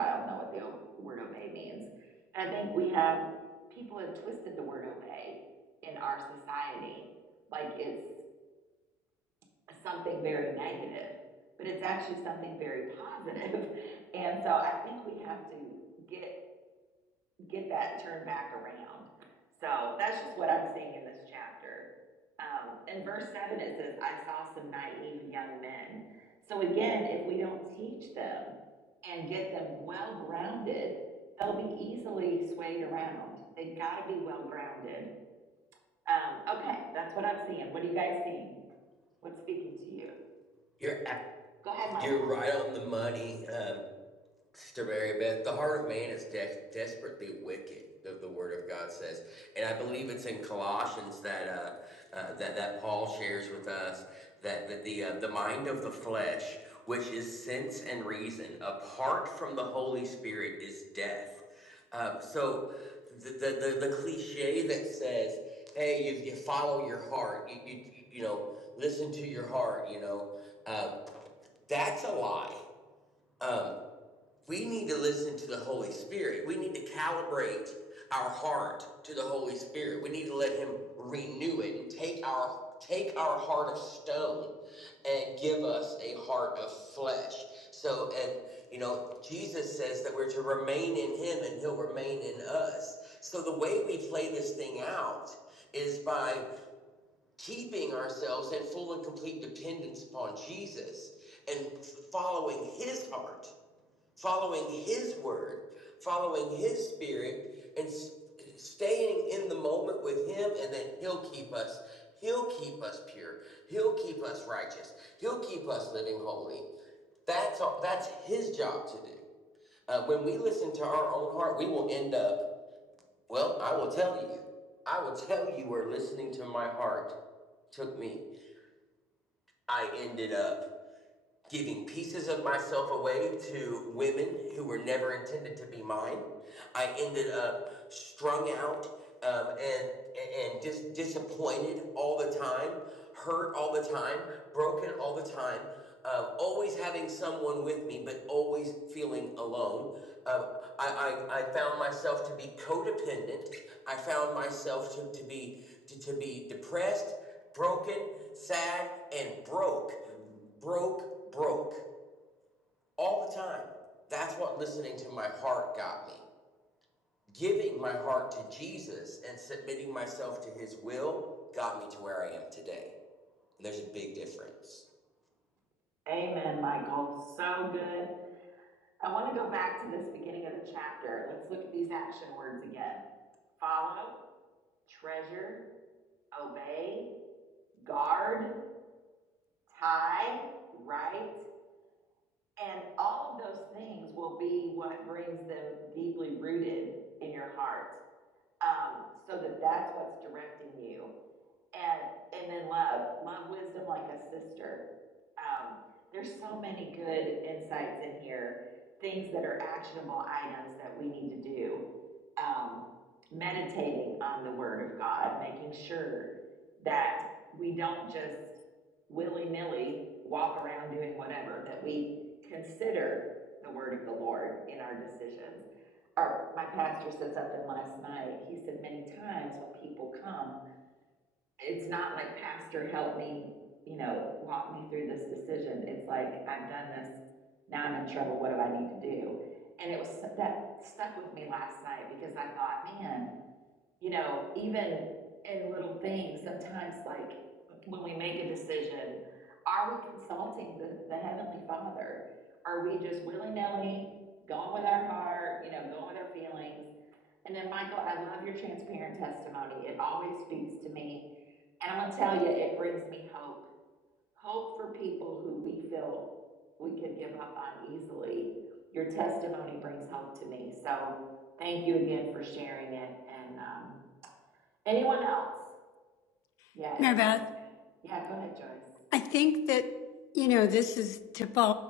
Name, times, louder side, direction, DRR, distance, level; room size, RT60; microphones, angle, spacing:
voice 1, 0.0-1.8 2.3-3.3 3.7-5.3 5.8-7.1 7.5-7.9 9.7-11.1 11.6-15.8 16.1-16.3 17.5-19.3 19.6-21.9 22.4-28.5 29.0-31.0 31.4-35.1 36.1-38.5 39.2-40.1 41.6-42.3 176.1-178.1 178.6-178.7 179.0-183.0 183.6-184.1 184.9-185.6 186.3-187.1 187.8-188.5 189.7-191.3 192.6-196.9 197.2-197.9 198.6-199.0 199.3-201.1 201.7-202.1 202.3-204.8 205.4-205.7 206.1-208.6 209.0-211.8 212.4-212.8 213.3-216.3 216.8-217.2 217.5-218.3 219.1-220.0 220.2-222.1 222.4-223.2 223.6-225.6 226.2-230.6 231.6-233.5 233.9-237.1 237.7-239.4 239.8-240.6 240.8-243.3 244.0-245.0 245.4-247.3 247.9-252.2 252.6-254.1 254.5-256.8 257.4-261.2 261.8-263.5 264.4-266.2 266.8-268.5 268.9-271.1 271.6-273.9 274.8-275.5 276.7-277.4 278.0-278.8, right 4 dB, 45° right, 3 dB, 1.2 m, -36 dB
voice 2, 40.8-41.2 42.0-43.8 44.5-68.4 68.8-71.2 71.7-72.6 73.4-73.7 74.5-77.6 77.9-78.7 79.0-96.6 97.4-103.5 104.2-108.1 108.4-116.6 117.3-119.2 119.9-122.3 123.3-124.4 124.9-127.0 127.7-128.5 129.7-130.5 131.4-138.8 139.2-157.0 157.5-160.9 161.3-161.8 163.0-163.7 164.1-166.2 167.3-171.2 171.5-172.8 173.6-174.8, equal, ahead, 1 dB, 0.8 m, -35 dB
voice 3, 277.0-277.4 279.1-279.9 280.3-281.7, left 12 dB, 60° left, 14 dB, 0.3 m, -27 dB
6.4 x 4.1 x 5.0 m, 1.3 s
cardioid pair, 175°, 7 cm